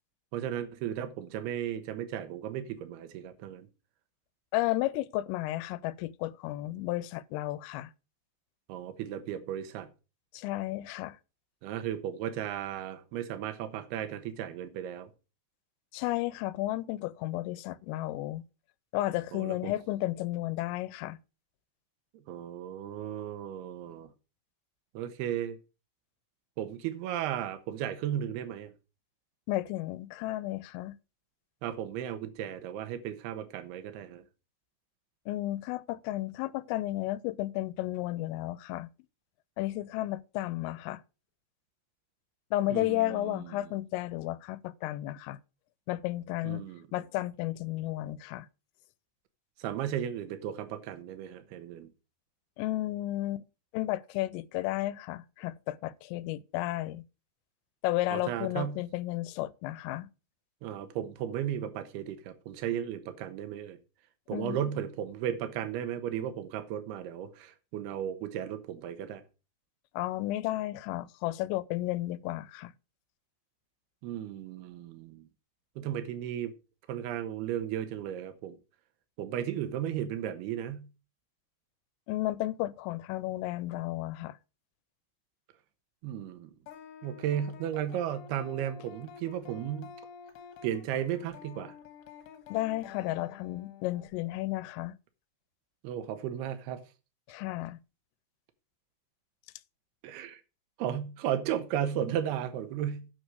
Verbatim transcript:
เพราะฉะนั้นคือถ้าผมจะไม่จะไม่จ่ายผมก็ไม่ผิดกฎหมายสิครับทั้งนั้นเออไม่ผิดกฎหมายอะค่ะแต่ผิดกฎของบริษัทเราค่ะอ๋อผิดระเบียบบริษัทใช่ค่ะนะคือผมก็จะไม่สามารถเข้าพักได้ทั้งที่จ่ายเงินไปแล้วใช่ค่ะเพราะว่ามันเป็นกฎของบริษัทเราเราอาจจะคืนเงินอ๋อแล้วผมให้คุณเต็มจำนวนได้ค่ะอ๋อโอเคผมคิดว่าผมจ่ายครึ่งหนึ่งได้ไหมอะหมายถึงค่าเลยคะอ่าผมไม่เอากุญแจแต่ว่าให้เป็นค่าประกันไว้ก็ได้ฮะอืมค่าประกันค่าประกันยังไงก็คือเป็นเต็มจำนวนอยู่แล้วค่ะอันนี้คือค่ามัดจำอะค่ะ เราไม่อืได้แยกระหว่างค่ากุญมแจหรือว่าค่าประกันนะคะมันเป็นการอืมมัดจำเต็มจำนวนค่ะสามารถใช้อย่างอื่นเป็นตัวค้ำประกันได้ไหมฮะแทนเงินอืมเป็นบัตรเครดิตก็ได้ค่ะหักจากบัตรเครดิตได้แต่เวอ๋ลาเราคืนเราอถ้าถ้าคืนเป็นเงินสดนะคะอ่าผมผมไม่มีแบบบัตรเครดิตครับผมใช้อย่างอื่นประกันได้ไหมเอ่ยผอืมเอารถผมมผมเป็นประกันได้ไหมพอดีว่าผมขับรถมาเดี๋ยวคุณเอากุญแจรถผมไปก็ได้อ๋อไม่ได้ค่ะขอสะดวกเป็นเงินดีกว่าค่ะอืมแล้วทำไมที่นี่ค่อนข้างเรื่องเยอะจังเลยครับผมผมไปที่อื่นก็ไม่เห็นเป็นแบบนี้นะอืมมันเป็นกฎของทางโรงแรมเราอะค่ะอืมโอเคครับดังนั้นก็ตามโรงแรมผมคิดว่าผมเปลี่ยนใจไม่พักดีกว่าได้ค่ะเดี๋ยวเราทำเงินคืนให้นะคะโอ้ขอบคุณมากครับ ค่ะขอขอจบการสนทนาก่อนคุณด้วย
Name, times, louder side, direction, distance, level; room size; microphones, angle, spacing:
voice 1, 0.3-3.7 8.7-9.9 11.6-15.1 19.3-19.7 22.3-24.1 24.9-25.6 26.6-28.7 31.6-34.2 42.7-43.7 46.4-46.8 49.6-51.9 58.1-58.8 60.6-63.8 64.3-69.2 74.0-75.2 75.8-76.5 76.9-78.6 79.2-80.9 86.0-86.5 87.0-89.9 90.6-91.7 95.8-96.8 100.0-100.4 100.8-103.1, right 10 dB, 70° right, 2.6 m, -35 dB
voice 2, 4.5-7.9 10.3-11.2 15.9-18.5 18.9-21.2 29.5-31.0 35.3-38.9 39.6-41.0 42.5-45.4 45.9-46.6 46.9-48.5 52.6-53.4 53.7-57.0 57.8-60.1 64.3-64.7 69.9-72.7 82.1-84.4 92.5-95.0 97.3-97.8, left 16 dB, 90° left, 3.3 m, -33 dB
sound 1, 86.7-94.1, left 7 dB, 70° left, 3.3 m, -50 dB
9.3 x 6.3 x 6.3 m
omnidirectional pair, 5.7 m